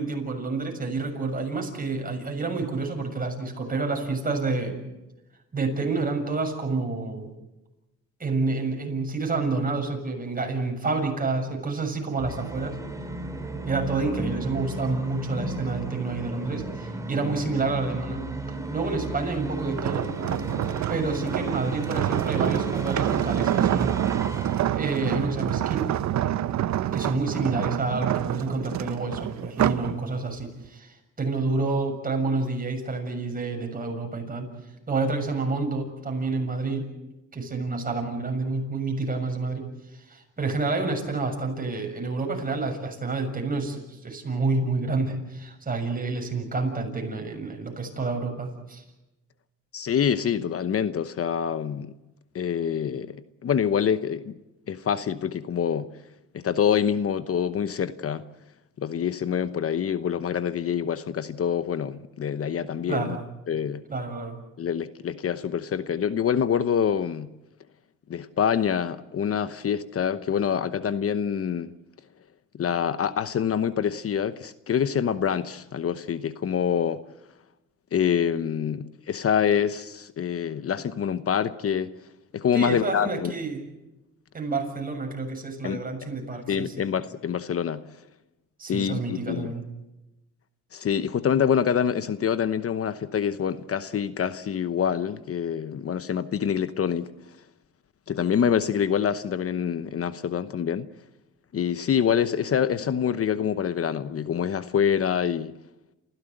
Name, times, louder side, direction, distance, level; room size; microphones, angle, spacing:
voice 1, 0.0-4.8 5.5-7.3 8.2-12.8 13.7-18.2 18.5-20.1 20.9-24.0 24.7-25.9 26.9-34.5 34.9-36.9 37.3-39.6 39.9-48.8 62.9-63.2 63.9-64.4 82.5-83.6 84.3-86.9 88.6-89.6, right 3 dB, 30° right, 6.7 m, -29 dB
Musical instrument, 12.2-25.9, right 2 dB, 10° right, 3.2 m, -35 dB
sound 1, 19.7-29.9 30.4-30.7, right 12 dB, 65° right, 0.9 m, -27 dB
voice 2, 49.7-51.9 52.3-54.4 54.7-55.9 56.3-58.2 58.8-63.2 63.5-63.8 64.6-67.3 68.1-71.7 72.5-77.0 77.9-81.9 82.3-83.3 85.6-85.8 86.5-87.8 88.7-89.5 90.7-97.1 98.1-100.9 101.5-105.5, left 8 dB, 50° left, 1.0 m, -26 dB
28.5 x 15.5 x 7.9 m
cardioid pair, 90°, 30 cm